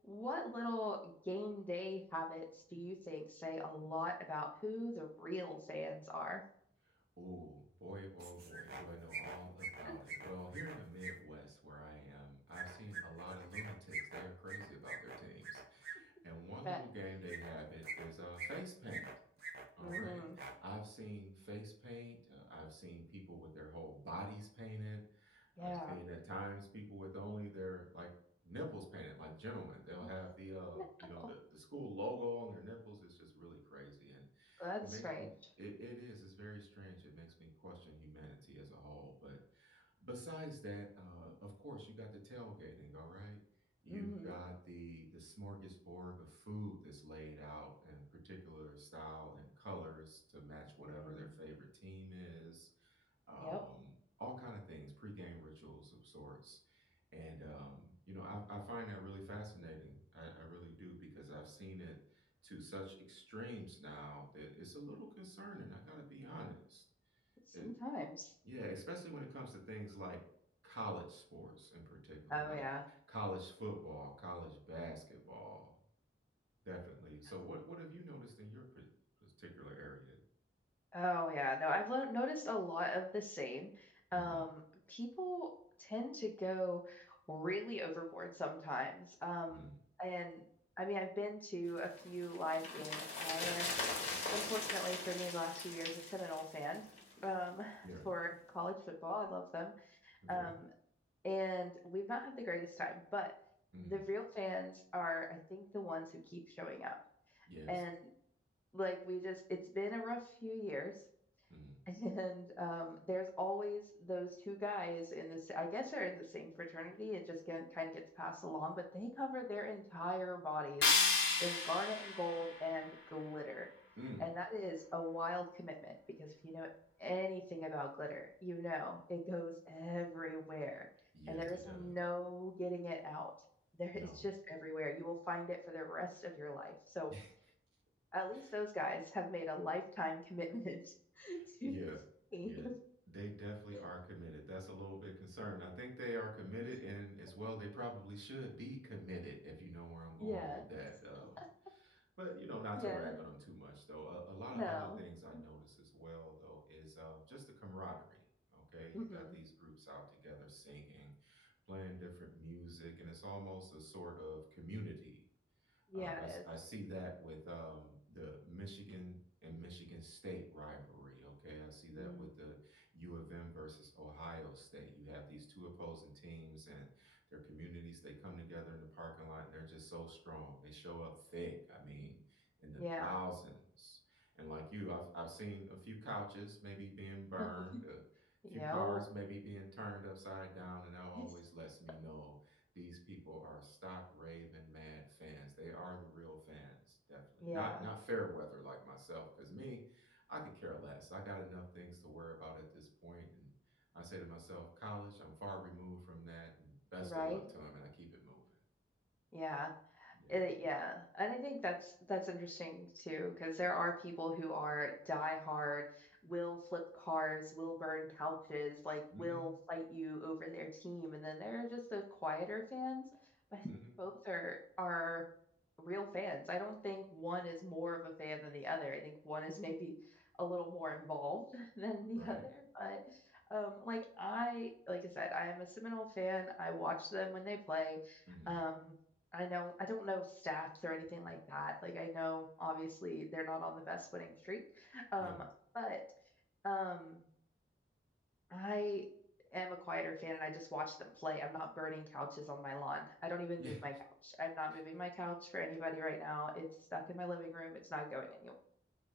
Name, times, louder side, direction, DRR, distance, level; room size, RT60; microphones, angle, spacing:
voice 1, 0.0-6.4 9.8-9.9 16.6-16.8 19.8-20.4 25.6-26.0 30.7-30.8 34.6-35.3 43.9-44.4 50.8-51.3 53.4-53.6 67.5-68.3 72.3-72.8 80.9-84.6 84.9-85.5 85.8-89.6 90.0-90.4 90.8-94.0 94.3-96.8 97.2-100.7 101.2-103.3 103.8-107.0 107.7-108.0 108.7-110.9 111.9-121.1 121.4-123.7 124.2-126.7 127.0-130.9 131.3-133.3 133.7-137.1 138.1-141.7 142.3-142.7 143.7-143.8 150.2-150.6 151.4-151.5 152.8-153.1 154.5-155.0 158.9-159.4 165.9-166.4 172.0-172.3 182.8-183.1 187.4-187.5 188.5-189.0 191.1-191.3 197.4-197.8 207.0-207.4 209.3-223.0 223.5-223.7 224.0-225.2 225.8-233.2 233.5-239.0 239.3-245.5 245.7-246.0 246.6-247.3 248.5-249.1 249.5-253.9 254.2-258.5, left 1 dB, 10° left, 1 dB, 0.5 m, -42 dB
voice 2, 7.2-19.1 19.8-28.1 28.4-35.3 35.6-43.4 43.8-53.9 54.2-56.9 57.1-66.8 67.5-67.7 68.4-70.2 70.6-72.6 73.1-75.7 76.6-78.9 79.2-80.2 84.1-84.4 89.5-89.7 97.8-98.1 100.3-100.6 103.7-104.0 107.5-107.7 111.5-111.8 124.0-124.3 131.1-131.9 133.9-134.2 137.1-137.3 141.3-142.0 142.4-142.7 143.1-151.4 151.7-158.2 158.5-165.2 165.9-169.2 169.4-188.0 188.5-203.5 203.9-208.4 210.1-210.4 219.1-219.5 223.6-223.9 232.1-232.5 238.3-238.6 245.2-245.4 253.6-253.8 254.7-254.8, right 1 dB, 90° right, 0 dB, 1.0 m, -49 dB
sound 1, 8.2-8.8 9.1-11.1 12.5-15.9 17.3-17.5 17.8-18.6 18.9-19.6 19.9-20.0 20.3-20.5, right 4 dB, 60° right, 0.5 m, -46 dB
sound 2, 91.8-97.2 97.5-97.6, left 3 dB, 35° left, 1.0 m, -42 dB
sound 3, 120.8-123.8, left 4 dB, 70° left, 1.0 m, -34 dB
3.5 x 2.5 x 3.0 m, 0.62 s
head